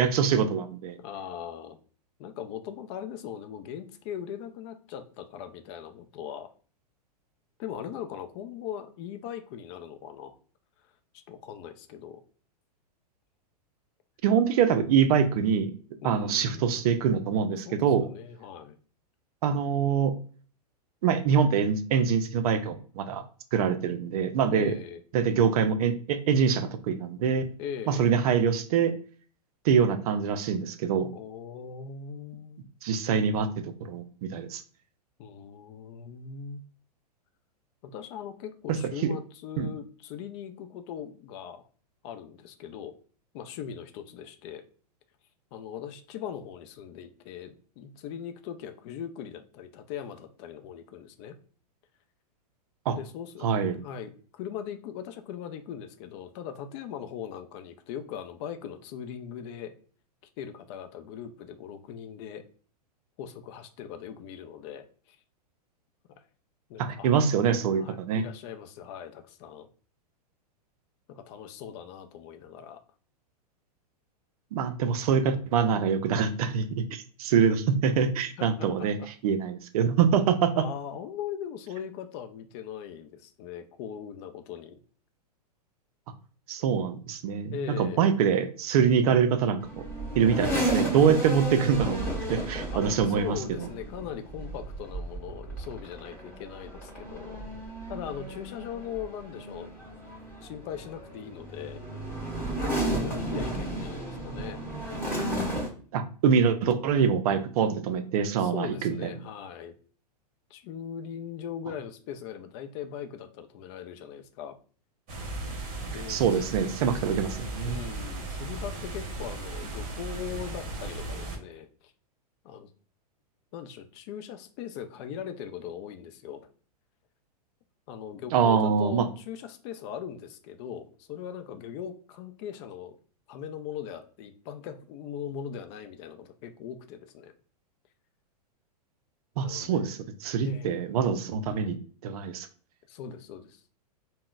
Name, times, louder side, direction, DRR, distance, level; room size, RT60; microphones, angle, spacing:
voice 1, 0.0-1.0 14.2-15.7 16.0-18.1 19.4-20.1 21.0-23.2 23.5-24.7 25.1-27.5 27.9-28.9 29.6-31.1 32.8-34.6 39.0-39.1 39.6-39.7 52.9-53.0 53.4-53.8 66.8-68.3 74.5-79.0 79.2-80.5 86.5-89.8 90.1-93.3 105.9-109.1 116.1-117.8 128.3-129.1 139.4-141.8 142.0-142.5, right 7 dB, 60° right, 9 dB, 0.5 m, -25 dB
voice 2, 1.0-1.8 2.2-6.5 7.6-10.4 11.1-12.2 16.0-16.8 17.7-18.8 24.5-25.0 27.6-28.1 31.1-32.6 35.2-36.6 37.8-41.6 42.0-42.9 43.3-44.6 45.5-51.4 53.0-53.5 53.8-59.7 60.4-62.4 63.2-65.2 66.7-67.1 67.7-69.7 71.1-72.8 78.4-79.1 80.6-84.8 87.5-88.2 92.7-97.4 97.9-99.7 100.4-101.8 102.9-104.6 108.4-109.8 110.5-114.6 115.9-116.4 117.0-117.1 117.7-121.9 122.4-122.7 123.5-126.5 127.9-133.0 133.3-137.3 139.4-139.9 140.4-140.9 142.9-143.6, left 8 dB, 45° left, 8 dB, 0.4 m, -40 dB
sound 1, 89.6-105.7, right 1 dB, 10° left, 1.4 m, -33 dB
sound 2, 115.1-121.4, right 2 dB, 40° right, 1.1 m, -36 dB
3.7 x 2.1 x 2.4 m, 0.41 s
hypercardioid pair, 115°, 21 cm